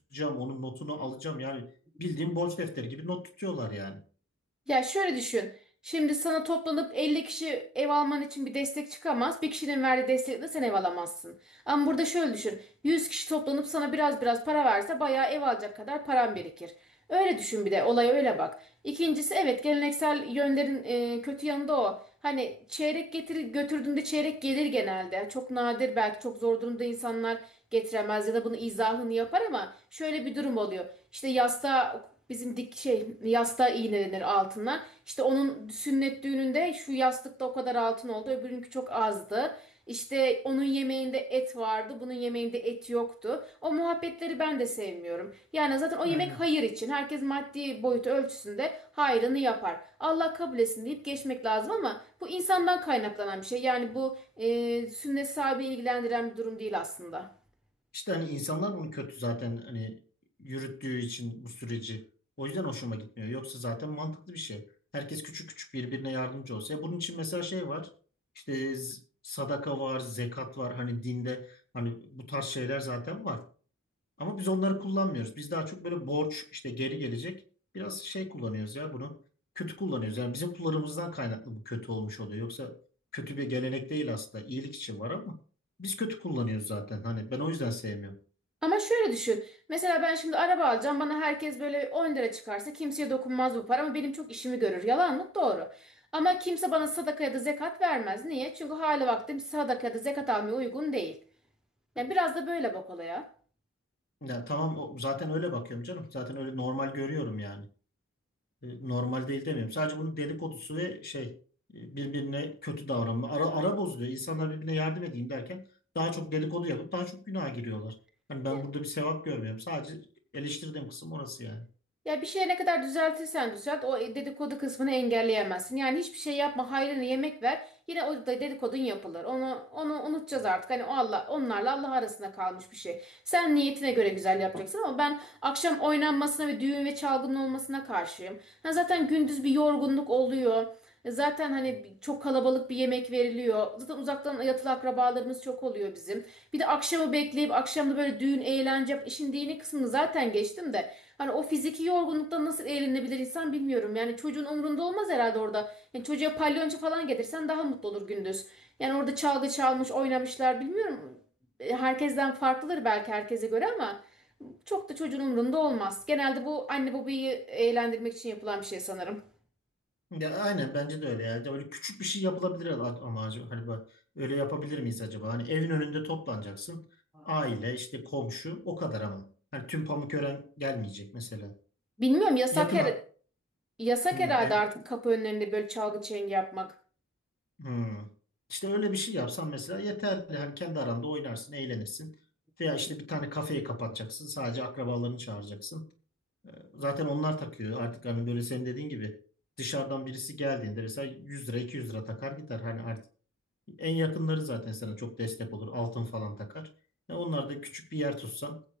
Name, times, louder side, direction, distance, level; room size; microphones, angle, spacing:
voice 1, 0.1-1.7 2.0-4.0 46.0-46.4 57.9-60.0 60.4-62.0 62.4-64.6 64.9-67.9 68.5-69.0 69.2-73.4 74.2-77.4 77.7-79.2 79.6-82.7 83.1-85.4 85.8-88.2 104.2-107.7 108.6-111.4 111.7-115.6 116.0-118.0 118.3-120.1 120.3-121.6 170.1-173.8 174.2-176.9 177.2-181.5 182.5-182.9 184.1-184.6 187.6-188.1 188.5-192.2 192.6-195.9 196.4-199.1 199.6-203.0 203.7-206.7 207.1-208.6, left 1 dB, 45° left, 1.9 m, -34 dB
voice 2, 4.7-5.5 5.8-16.7 17.1-57.3 88.6-101.2 102.0-103.3 118.5-118.6 122.1-140.7 141.0-161.2 161.6-164.0 164.4-169.2 182.0-183.0 183.8-186.7, right 1 dB, 5° right, 0.9 m, -29 dB
20.5 x 7.7 x 3.3 m
head